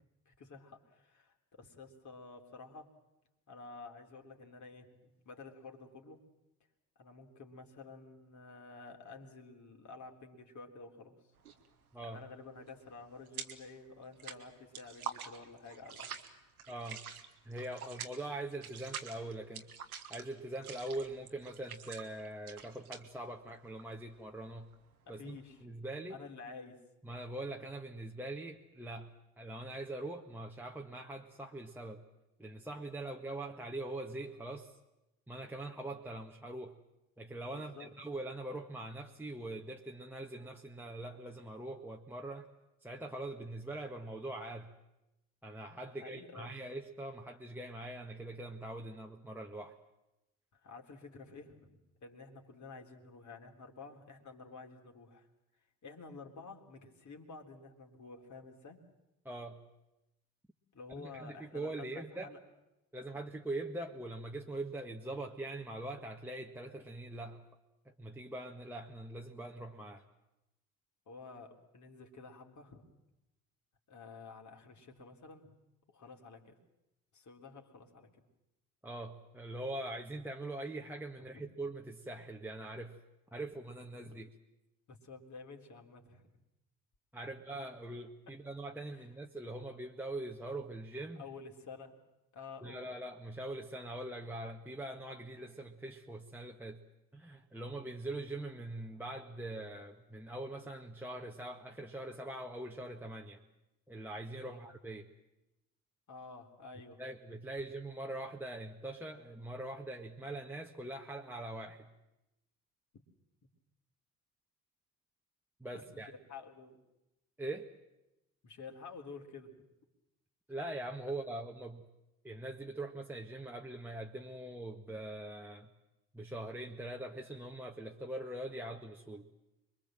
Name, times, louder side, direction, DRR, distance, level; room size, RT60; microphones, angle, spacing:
voice 1, 0.3-2.9 3.5-6.2 7.0-11.2 12.0-16.1 25.1-25.7 26.1-26.8 37.5-37.9 45.8-46.5 50.5-55.3 55.8-58.8 60.7-62.4 71.1-72.9 73.9-75.5 75.9-76.6 77.1-78.2 81.2-81.4 84.9-86.3 88.9-89.1 91.2-92.0 92.3-92.9 104.5-104.7 106.1-107.0 113.4-113.5 115.7-116.8 118.4-119.7, left 4 dB, 40° left, 2 dB, 3.6 m, -51 dB
sound 1, 11.3-11.7 12.0-13.7 14.0-25.6, right 7 dB, 85° right, 1.6 m, -46 dB
voice 2, 16.7-17.0 17.4-19.7 20.1-24.7 25.1-26.2 27.0-32.0 32.4-34.8 35.3-36.8 37.2-42.5 42.8-44.7 45.4-49.7 59.2-59.6 60.9-62.3 62.9-67.4 67.8-70.0 78.8-83.0 83.3-84.3 87.1-91.2 92.6-96.8 97.1-103.4 103.9-105.1 107.0-111.9 115.6-116.1 117.4-117.7 120.5-121.9 122.2-125.7 126.1-129.3, right 2 dB, 5° right, 0 dB, 1.5 m, -43 dB
26.0 x 22.5 x 7.7 m, 0.95 s
hypercardioid pair, 55°, 42 cm